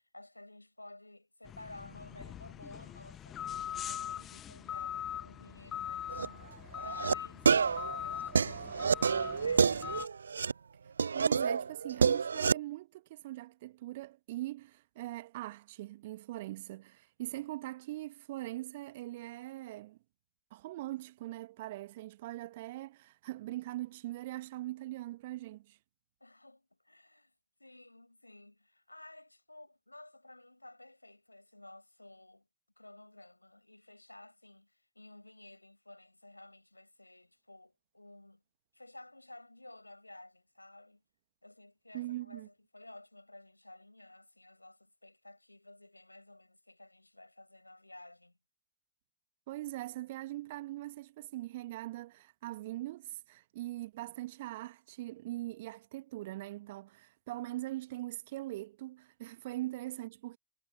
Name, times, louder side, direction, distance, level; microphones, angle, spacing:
voice 1, 0.1-6.5 6.8-9.9 26.2-27.3 27.6-32.5 32.8-38.4 38.7-41.0 41.4-48.4, left 2 dB, 85° left, 5.0 m, -54 dB
sound 1, 1.4-10.1, left 10 dB, 30° left, 1.0 m, -42 dB
sound 2, 6.1-6.3 6.8-7.1 7.5-10.5 11.0-12.6, right 6 dB, 75° right, 0.6 m, -28 dB
voice 2, 11.1-20.0 20.5-25.8 41.9-42.5 49.5-60.4, right 16 dB, 55° right, 1.9 m, -41 dB
figure-of-eight pair, 90°, 0 cm